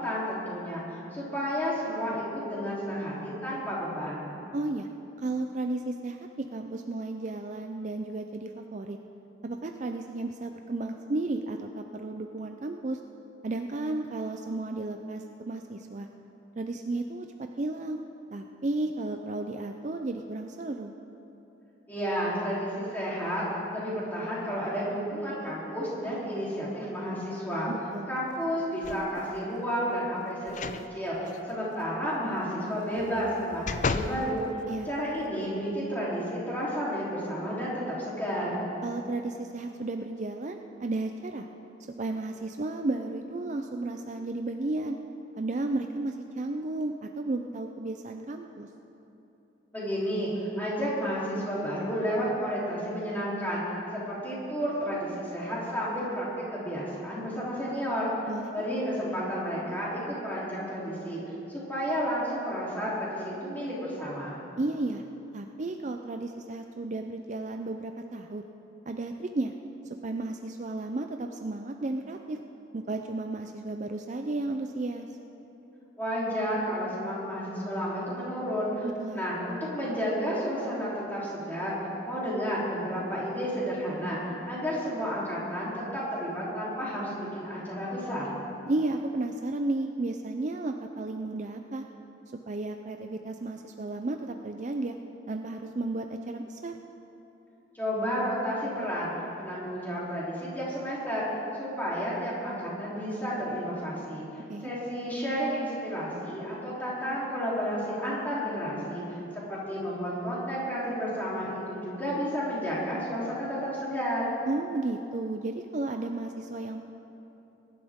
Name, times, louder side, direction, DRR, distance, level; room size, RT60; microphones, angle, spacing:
voice 1, 0.0-4.3 21.9-23.4 23.7-27.7 28.1-34.4 34.9-38.6 49.7-53.6 53.9-58.1 58.5-61.2 61.5-64.4 76.0-78.9 79.1-81.8 82.0-84.2 84.5-88.4 97.7-99.1 99.4-101.3 101.6-104.2 104.6-109.0 109.5-114.4, equal, 10° left, -8 dB, 3.3 m, -31 dB
voice 2, 4.5-4.9 5.2-9.0 9.4-13.0 13.4-16.1 16.6-18.0 18.3-21.0 27.7-28.1 34.7-34.9 38.8-41.5 42.0-45.0 45.4-48.7 58.3-58.5 64.6-65.0 65.3-68.4 68.9-69.5 70.0-72.4 72.7-75.1 78.8-79.3 88.7-91.8 92.5-95.0 95.3-96.7 104.5-104.7 114.5-116.9, right 2 dB, 35° right, 5 dB, 0.4 m, -33 dB
sound 1, 28.8-29.4 30.5-30.8 31.3-31.4 33.0-34.2 34.8-34.9, left 4 dB, 40° left, 0.4 m, -33 dB
21.5 x 12.0 x 3.6 m, 3.0 s
head